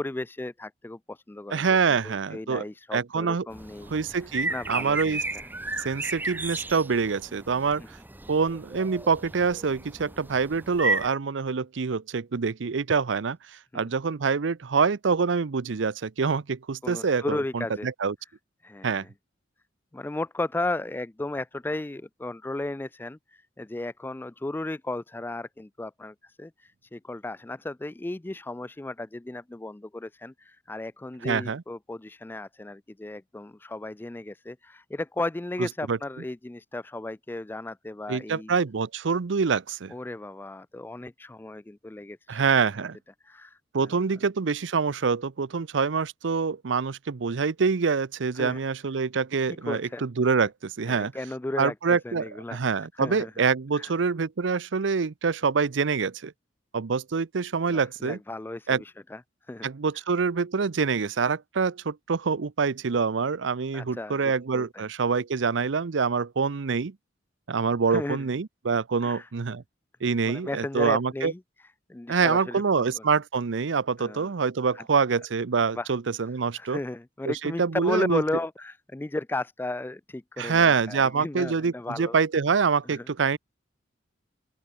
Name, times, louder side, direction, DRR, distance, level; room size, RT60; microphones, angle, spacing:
voice 1, 0.0-4.2 4.5-5.5 7.8-7.9 13.7-13.8 16.8-17.9 18.6-19.1 19.9-38.5 39.9-42.4 43.2-44.0 48.4-48.6 49.6-50.1 50.9-53.3 53.7-54.0 57.7-59.2 59.5-59.7 63.7-64.8 67.9-68.3 69.0-69.3 70.2-71.4 71.9-73.0 74.0-74.3 74.7-74.8 75.7-75.9 76.6-82.2 82.8-83.1, left 2 dB, 10° left, 0.3 m, -35 dB
voice 2, 1.5-2.6 2.9-3.5 3.9-5.2 5.8-7.8 8.3-13.4 13.7-18.1 18.8-19.0 31.2-31.6 35.6-36.0 38.1-39.9 42.3-43.0 43.7-51.1 51.6-56.3 56.7-58.2 58.7-58.8 59.6-66.9 67.5-69.6 70.0-71.3 72.1-76.8 77.3-78.2 80.4-83.4, right 5 dB, 80° right, 0.6 m, -26 dB
sound 1, 3.5-11.1, right 2 dB, 10° right, 0.9 m, -34 dB
open air
head